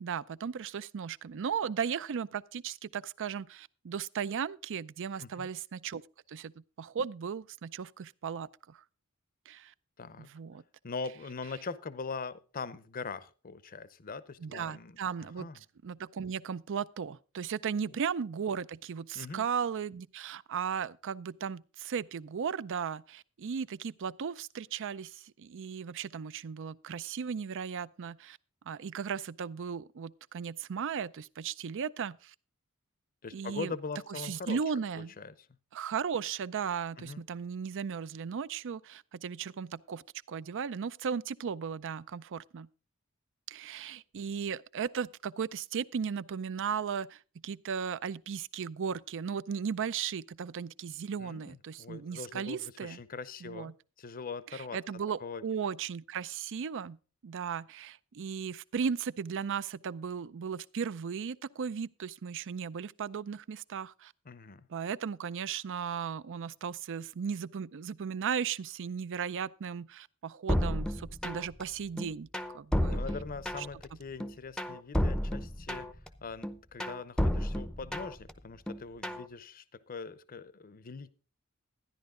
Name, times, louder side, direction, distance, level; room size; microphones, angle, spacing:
voice 1, 0.0-6.0 6.3-6.5 6.8-8.8 9.5-9.7 10.3-10.6 14.4-15.5 15.8-28.4 28.7-32.3 33.3-33.7 34.1-35.1 35.7-42.7 43.5-53.0 53.4-53.7 54.5-57.0 57.2-64.1 64.7-72.3 72.5-73.0 73.6-73.7, right 7 dB, 60° right, 0.4 m, -36 dB
voice 2, 10.0-10.3 10.8-15.6 17.9-18.0 19.1-19.5 33.2-34.6 34.9-35.3 37.0-37.2 51.2-53.7 54.0-54.8 55.2-55.4 64.3-64.7 72.9-75.9 76.2-81.1, left 4 dB, 40° left, 0.7 m, -42 dB
sound 1, 70.5-71.6 72.0-73.8 74.2-76.1 76.4-78.3 78.7-79.3, left 1 dB, 5° left, 0.6 m, -31 dB
13.0 x 10.5 x 3.7 m
head